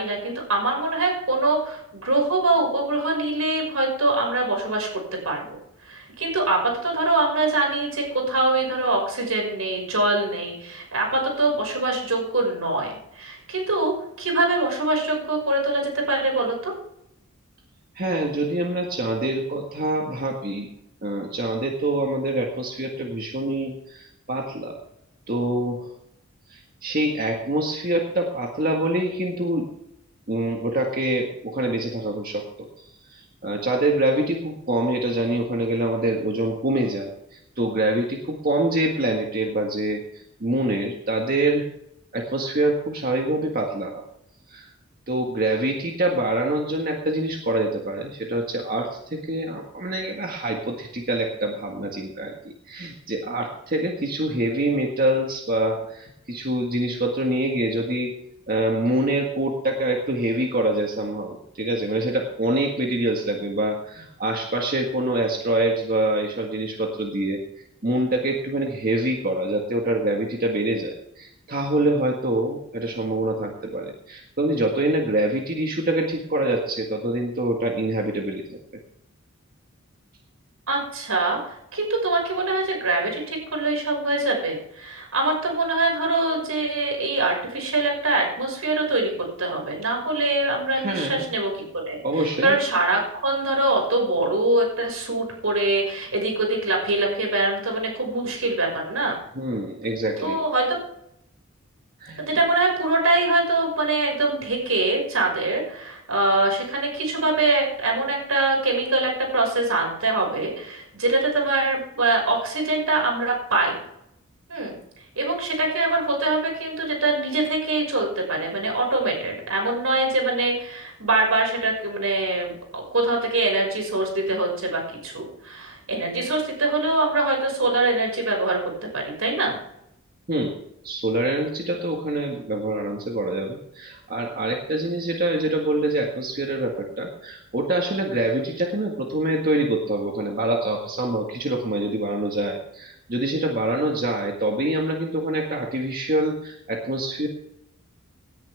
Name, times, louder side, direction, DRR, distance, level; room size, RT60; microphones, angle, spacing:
voice 1, 0.0-5.6 5.9-16.7 80.7-89.1 89.4-99.2 100.2-100.8 102.2-113.8 114.5-114.7 115.2-128.6 128.9-129.6, right 2 dB, 90° right, 1 dB, 6.0 m, -23 dB
voice 2, 18.0-20.7 21.0-24.8 25.3-25.9 26.5-29.7 30.3-41.7 42.1-44.0 44.5-44.7 45.1-58.1 58.5-67.4 67.8-78.6 90.7-91.2 92.0-92.6 99.4-100.4 102.0-102.2 130.3-130.6 130.8-147.3, right 1 dB, 45° right, 1 dB, 1.8 m, -25 dB
18.5 x 10.5 x 3.6 m, 0.77 s
head